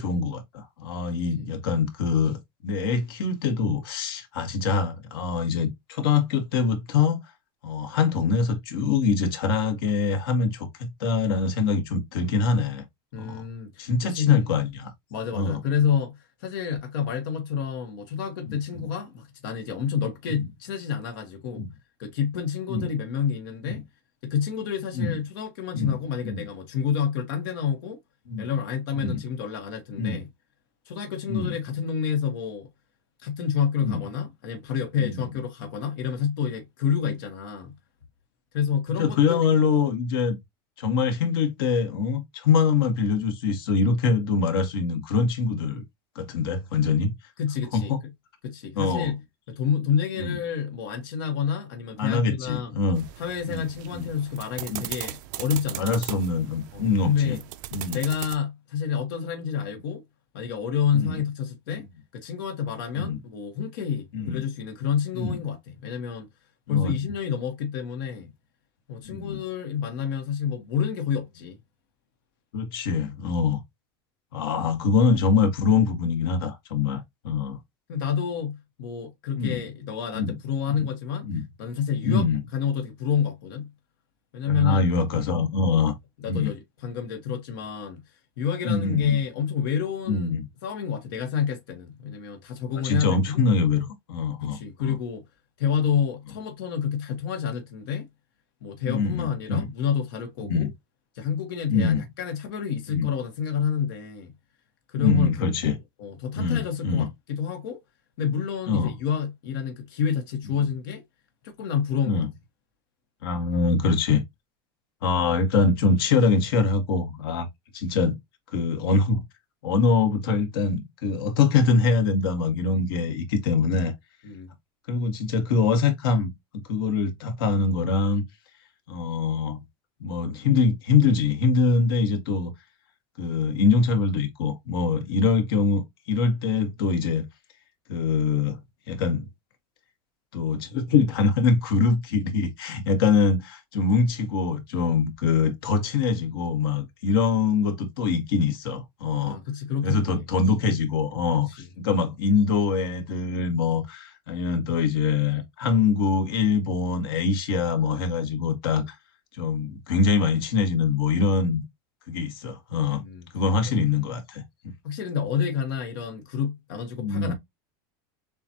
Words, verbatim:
좋은 것 같다. 아 이 약간 그 내 애 키울 때도 아 진짜 어 이제 초등학교 때부터 어 '한 동네에서 쭉 이제 자라게 하면 좋겠다.'라는 생각이 좀 들긴 하네. 어 음. 진짜 친할 거 아니야. 맞아, 맞아요. 어. 그래서 사실 아까 말했던 것처럼 뭐 초등학교 때 음음. 친구가 막 나는 이제 엄청 넓게 음. 친해지지 않아 가지고 음. 그 깊은 친구들이 음. 몇 명이 있는데 음. 그 친구들이 사실 음. 초등학교만 음. 지나고 만약에 음. 내가 뭐 중고등학교를 딴 데 나오고 음. 연락을 안 했다면은 음. 지금도 연락 안 할 음. 텐데 초등학교 친구들이 음. 같은 동네에서 뭐 같은 중학교를 음. 가거나 아니면 바로 옆에 음. 중학교로 가거나 이러면 사실 또 이제 교류가 있잖아. 그래서 그런 진짜 것들이 그야말로 인제 정말 힘들 때 어 "천만 원만 빌려줄 수 있어." 이렇게도 말할 수 있는 그런 친구들 같은데 완전히. 그치, 그치. 그 그치. 사실 어. 그 돈 돈 음. 얘기를 뭐 안 친하거나 아니면 안 하겠지. 대학교나 어. 사회생활 음. 친구한테는 솔직히 말하기 되게 어렵잖아. 말할 수 없는 음 어 음 없지. 근데 음. 내가 사실은 어떤 사람인지를 알고 만약에 어려운 상황이 음. 닥쳤을 때 그 친구한테 말하면 음. 뭐 흔쾌히 음. 빌려줄 수 있는 그런 친구인 음. 것 같아. 왜냐면 벌써 어. 이십 년이 넘었기 때문에 어 음. 친구들 만나면 사실 뭐 모르는 게 거의 없지. 그렇지. 어. 아 그거는 정말 부러운 부분이긴 하다 정말. 어. 근데 나도 뭐 음. 그렇게 너가 나한테 음. 부러워하는 음. 거지만 음. 나는 사실 유학 음음. 가는 것도 되게 부러운 것 같거든. 아 왜냐면은 유학 가서. 어 어어. 나도 음. 여 방금 내가 들었지만 유학이라는 음음음. 게 엄청 외로운 음음. 싸움인 것 같아 내가 생각했을 때는. 왜냐면 다 아 적응을 해야 진짜 되고 엄청나게 외로워. 어어 그치. 어. 그리고 대화도 어. 처음부터는 그렇게 잘 통하지 않을 텐데 뭐 대화뿐만 음음. 아니라 음. 문화도 다를 거고 음. 이제 한국인에 대한 음. 약간의 차별이 있을 음. 거라고 난 생각을 하는데 그런 걸 음 그렇지. 겪고 어 더 음 탄탄해졌을 것 음. 같기도 하고 근데 물론 이제 어. 유학이라는 그 기회 자체에 음. 주어진 게 쪼끔 난 부러운 것 음. 같아. 아 그렇지. 아 일단 좀 치열하긴 치열하고 아 진짜 그 언어 언어부터 일단 그 '어떻게든 해야 된다.' 막 이런 게 있기 때문에 음. 그리고 진짜 그 어색함 그거를 타파하는 거랑 어 뭐 힘들 힘들지. 힘든데 이제 또 그 인종차별도 있고 뭐 이럴 경우 이럴 때 또 이제 그 약간 또 자극을 당하는 그룹끼리 약간은 좀 뭉치고 좀 그 더 친해지고 막 이런 것도 또 있긴 있어. 어 아 그치. 그래서 더 그렇겠지. 돈독해지고 어 그치. 그러니까 막 인도 애들 뭐 아니면 또 이제 한국, 일본, 아시아 뭐 해 가지고 딱 좀 굉장히 많이 친해지는 뭐 이런 그게 있어. 어 음. 그건 확실히 어 있는 것 같아. 음. 확실히 근데 어딜 가나 이런 그룹 나눠지고 파가 나 음.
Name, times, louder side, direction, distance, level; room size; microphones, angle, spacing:
voice 1, 0.0-7.2 7.6-12.8 13.2-13.4 13.8-14.7 15.3-15.6 18.5-18.9 21.5-21.7 22.7-22.9 23.6-23.8 25.0-25.1 25.7-26.0 26.2-26.5 28.3-28.5 29.0-29.2 30.0-30.2 31.3-31.5 33.8-34.0 35.0-35.2 39.0-40.4 40.8-45.8 46.1-47.1 47.7-48.0 48.7-49.1 50.2-50.4 52.0-53.0 53.5-53.6 53.9-54.1 54.7-54.9 55.8-57.4 57.7-58.0 60.9-61.2 63.0-63.2 64.1-64.4 65.1-65.4 66.7-66.9 69.0-69.4 72.5-73.6 74.3-77.6 79.4-79.6 80.1-80.3 80.8-80.9 81.2-81.4 82.0-82.4 84.5-86.0 86.3-86.5 88.6-89.2 90.1-90.4 92.8-95.0 98.9-99.7 100.4-100.7 101.7-102.0 102.9-103.1 105.0-105.7 106.3-107.1 108.7-108.9 112.0-112.3 113.2-114.2 115.0-117.5 117.7-118.2 118.5-119.2 119.6-123.9 124.9-126.3 126.7-128.2 128.9-129.6 130.0-132.5 133.2-137.2 137.9-138.6 138.9-139.3 140.3-149.4 149.8-158.9 159.3-161.6 162.1-163.0 163.3-164.4 167.0-167.3, left 4 dB, 85° left, 1.4 m, -24 dB
voice 2, 13.1-14.4 15.1-21.7 22.0-23.8 24.2-28.0 28.4-30.3 30.8-32.7 33.2-37.7 38.5-39.4 47.4-47.9 48.4-49.2 49.5-52.7 53.2-56.0 56.7-57.4 57.9-60.0 60.3-61.8 62.1-66.3 66.7-68.3 68.9-71.6 77.9-81.3 81.6-83.7 84.3-84.8 85.6-85.9 86.2-88.0 88.4-93.4 94.4-95.2 95.6-98.1 98.6-100.7 101.1-104.3 104.9-105.3 105.6-107.8 108.2-111.0 111.4-112.3 124.2-124.5 135.2-135.3 149.2-150.2 151.4-151.7 162.9-163.3 163.6-163.8 164.8-167.3, left 7 dB, 65° left, 1.2 m, -28 dB
sound 1, 53.0-58.4, right 14 dB, 55° right, 0.5 m, -38 dB
7.0 x 2.5 x 2.8 m
supercardioid pair, 180°, 12 cm